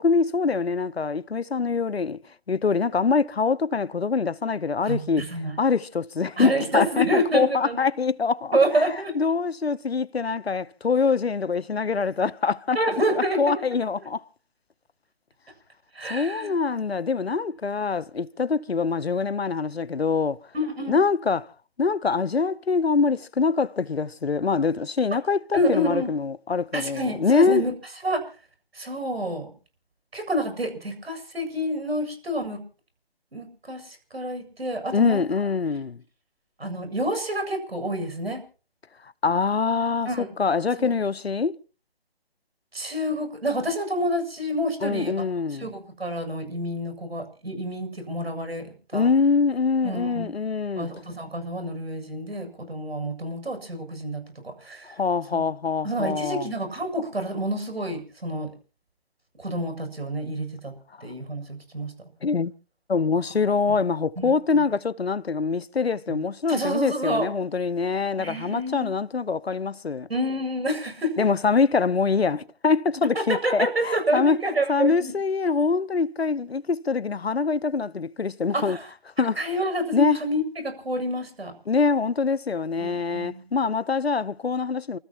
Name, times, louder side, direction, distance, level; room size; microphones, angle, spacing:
voice 1, 0.0-2.2 2.5-5.2 5.6-8.6 9.1-12.8 13.2-14.2 16.1-20.4 20.9-21.5 21.8-27.6 34.9-36.0 39.2-41.6 44.8-45.7 48.9-50.9 54.9-56.5 62.2-62.5 62.9-70.1 71.2-74.4 74.7-78.8 79.2-79.4 79.9-80.2 81.7-85.0, left 5 dB, 85° left, 0.9 m, -24 dB
voice 2, 4.8-5.5 6.4-7.8 8.5-9.1 12.7-13.6 15.9-16.5 20.5-21.0 25.5-26.1 26.7-27.7 28.0-28.2 28.7-29.5 30.1-32.6 33.3-35.2 36.6-38.4 40.1-40.3 40.8-40.9 42.7-45.2 45.5-49.1 49.8-50.3 50.8-55.0 55.3-55.4 55.8-58.5 59.4-60.7 61.0-61.9 63.7-63.8 64.2-64.6 66.1-66.2 66.5-67.3 68.2-68.9 70.1-71.3 73.2-75.1 78.5-78.8 79.4-81.5 82.8-83.5, equal, 80° right, 7.4 m, -28 dB
29.5 x 13.5 x 2.9 m
figure-of-eight pair, 150°, 30 cm